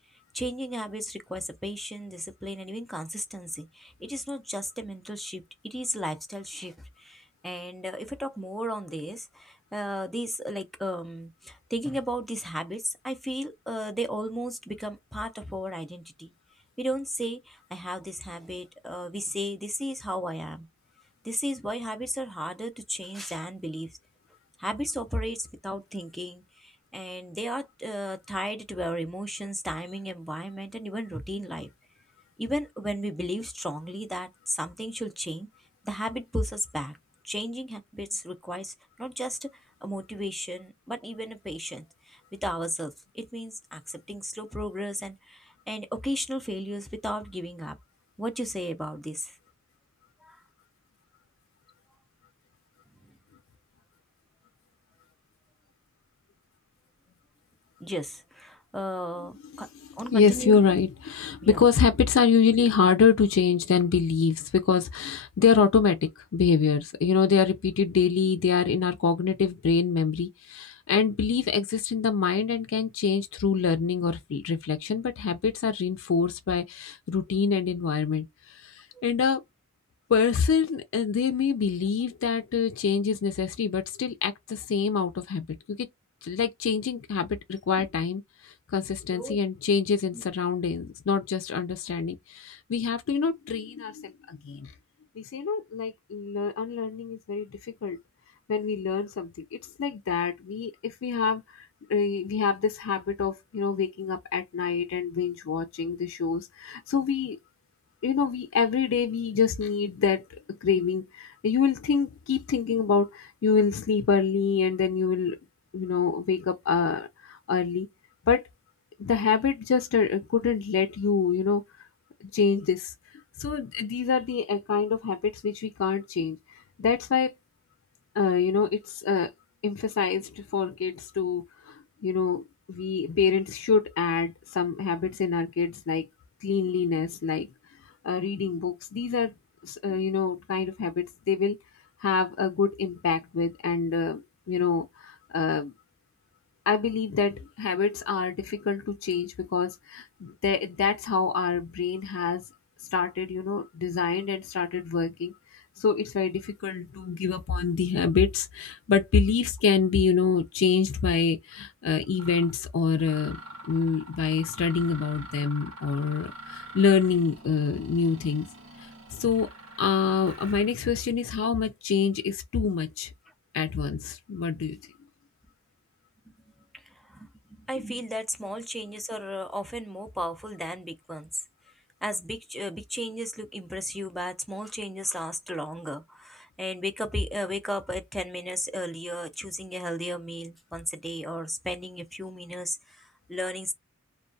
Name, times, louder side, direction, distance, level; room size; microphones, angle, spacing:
voice 1, 0.3-16.3 16.8-20.7 21.2-24.0 24.6-31.7 32.4-35.5 35.8-37.0 37.2-39.5 39.8-47.8 48.2-49.4 50.2-50.4 57.8-59.7 60.0-60.6 61.4-61.6 78.9-79.0 87.8-87.9 89.1-89.4 90.1-90.2 176.7-181.3 182.0-193.7, equal, ahead, 0.4 m, -34 dB
voice 2, 59.9-78.3 78.6-79.4 80.1-85.8 86.2-94.7 95.2-97.5 97.8-98.0 98.5-99.4 99.8-101.4 101.9-107.4 108.0-110.2 110.5-115.4 115.7-117.9 118.3-118.4 119.0-121.6 122.2-122.9 123.4-126.4 126.8-127.3 128.2-129.3 129.6-131.7 132.0-136.0 136.4-137.5 138.0-139.3 139.6-141.6 142.0-144.2 144.5-145.7 146.7-152.4 152.9-155.3 155.8-163.4 163.7-168.5 168.8-169.5 169.8-173.1 173.5-174.8 177.8-177.9, left 6 dB, 65° left, 0.4 m, -26 dB
Mechanisms, 161.5-161.6 162.1-162.5 163.0-170.8, right 1 dB, 80° right, 1.1 m, -45 dB
2.2 x 2.2 x 2.5 m
head